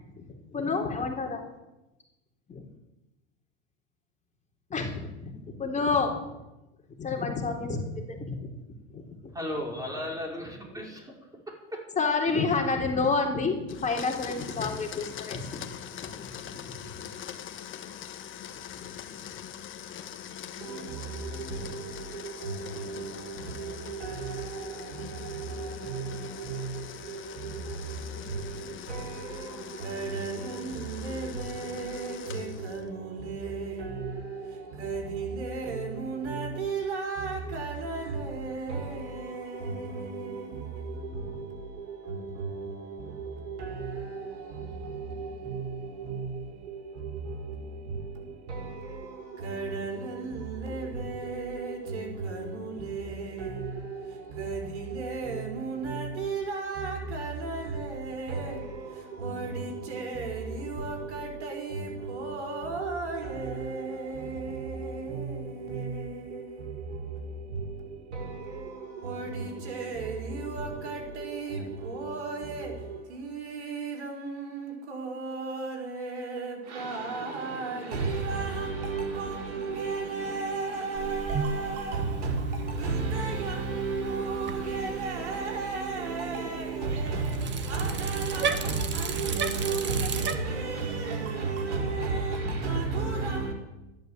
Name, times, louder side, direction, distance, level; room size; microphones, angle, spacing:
voice 1, 0.5-1.4 4.7-5.3 5.6-6.1 7.0-8.5 8.9-9.3 12.0-15.5 16.1-16.6, left 4 dB, 20° left, 3.7 m, -29 dB
voice 2, 9.3-11.4, left 1 dB, 10° right, 5.4 m, -36 dB
Domestic sounds home sounds, 13.7-32.9, left 9 dB, 35° left, 1.7 m, -43 dB
voice 3, 20.6-93.5, right 4 dB, 85° right, 5.3 m, -34 dB
Bicycle, 81.0-90.3, right 6 dB, 35° right, 1.8 m, -36 dB
14.0 x 12.0 x 8.1 m
hypercardioid pair, 105°, 34 cm